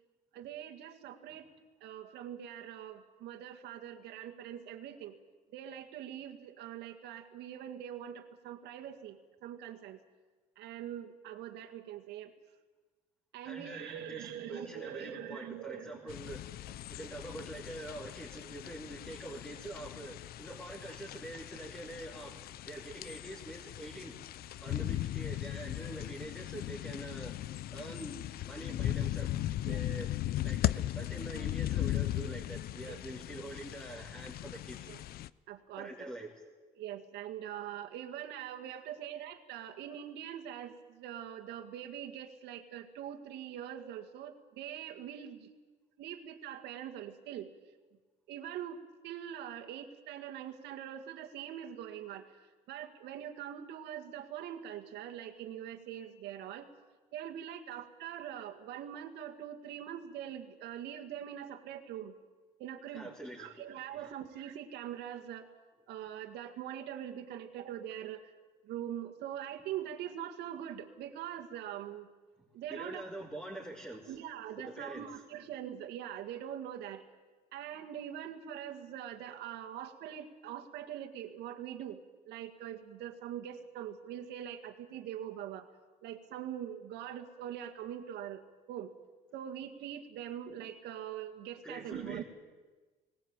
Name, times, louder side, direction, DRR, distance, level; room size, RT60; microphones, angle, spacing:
voice 1, 0.3-1.5 1.8-5.2 5.5-10.0 10.6-12.3 13.3-16.1 29.7-29.8 32.9-33.0 34.9-35.0 35.5-35.9 36.8-45.5 46.0-47.5 48.3-48.8 49.0-52.3 52.7-56.7 57.1-62.1 62.6-65.5 65.9-68.2 68.7-72.1 72.5-73.0 74.1-77.0 77.5-85.7 86.0-88.4 88.7-88.9 89.3-92.2, right 10 dB, 80° right, 5 dB, 2.0 m, -43 dB
voice 2, 13.4-16.5 16.9-22.4 22.7-24.1 24.6-27.3 27.7-30.1 30.4-34.8 35.8-36.3 62.9-63.7 63.9-64.1 72.7-74.2 74.6-75.1 91.6-92.2, right 1 dB, 5° left, -3 dB, 3.4 m, -45 dB
sound 1, 16.1-35.3, left 14 dB, 65° left, 0.6 m, -38 dB
19.5 x 18.0 x 9.0 m, 1.3 s
cardioid pair, 110°, 17 cm